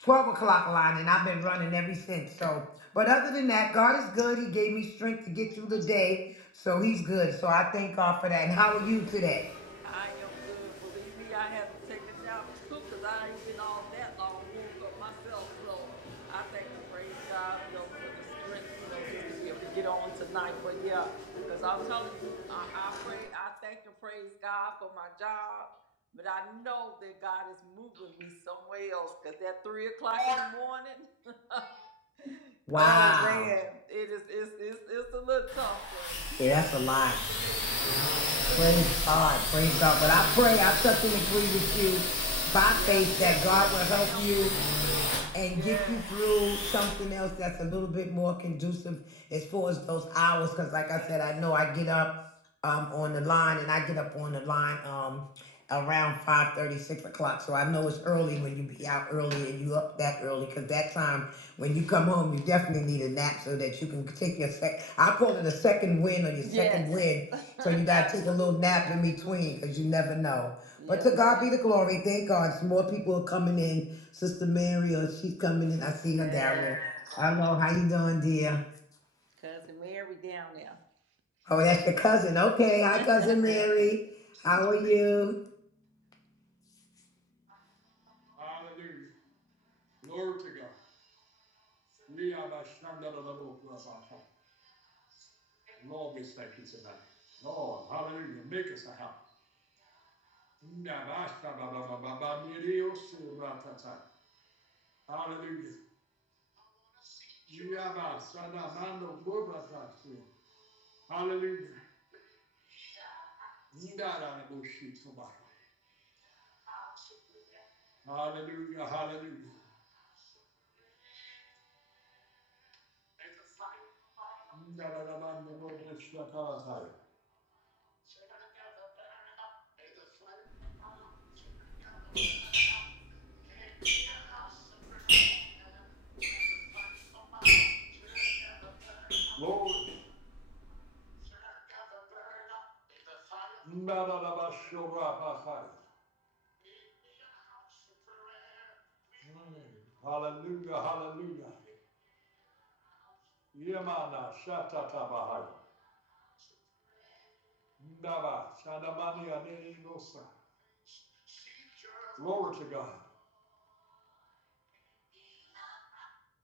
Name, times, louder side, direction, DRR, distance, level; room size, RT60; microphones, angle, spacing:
voice 1, 0.0-2.6 2.9-9.4 22.9-23.0 32.7-33.4 36.3-37.2 38.6-44.5 45.3-52.1 52.6-66.5 66.7-67.2 67.6-73.8 74.1-78.6 81.5-84.0 84.4-85.4, left 2 dB, 20° left, 3 dB, 0.3 m, -27 dB
sound 1, 8.5-23.2, left 1 dB, 45° left, 1.2 m, -45 dB
voice 2, 9.8-12.4 12.7-15.9 16.3-21.1 21.5-23.8 24.0-25.7 26.1-30.2 30.5-31.6 32.3-32.5 32.7-36.1 36.5-37.5 37.8-38.0 38.5-38.8 42.7-45.2 45.4-46.0 50.8-51.1 66.4-66.8 67.3-68.1 68.4-69.6 70.8-71.4 76.1-76.8 79.4-80.8 82.9-83.9, right 5 dB, 80° right, 9 dB, 0.3 m, -37 dB
voice 3, 31.5-31.9 32.2-32.3 36.2-36.3 58.3-58.4 77.0-77.3 78.5-78.6 87.5-87.6 88.3-89.1 90.0-91.4 92.1-94.2 94.6-95.3 95.7-99.1 99.8-104.0 105.1-105.8 106.6-106.7 107.0-111.9 112.1-112.3 112.7-115.7 116.2-120.3 120.8-121.5 122.1-122.2 123.2-123.3 123.6-123.9 124.2-126.9 128.1-129.5 129.8-130.4 130.8-131.1 131.4-132.8 133.4-135.8 136.3-140.2 141.2-142.6 142.9-145.9 146.6-148.7 149.1-151.7 152.9-153.1 153.5-156.5 157.0-157.2 157.8-160.3 160.9-161.0 161.3-163.0 163.9-164.0 165.1-166.1, right 2 dB, 35° right, 2 dB, 0.7 m, -42 dB
sound 2, 35.1-47.8, left 2 dB, 65° left, 1.4 m, -31 dB
sound 3, 130.5-130.7 131.5-134.4 134.8-135.5 136.0-137.0 137.4-140.0 140.3-140.4 140.7-140.8 141.2-141.3, right 1 dB, 50° right, 1.8 m, -29 dB
4.3 x 3.4 x 2.9 m, 0.67 s
head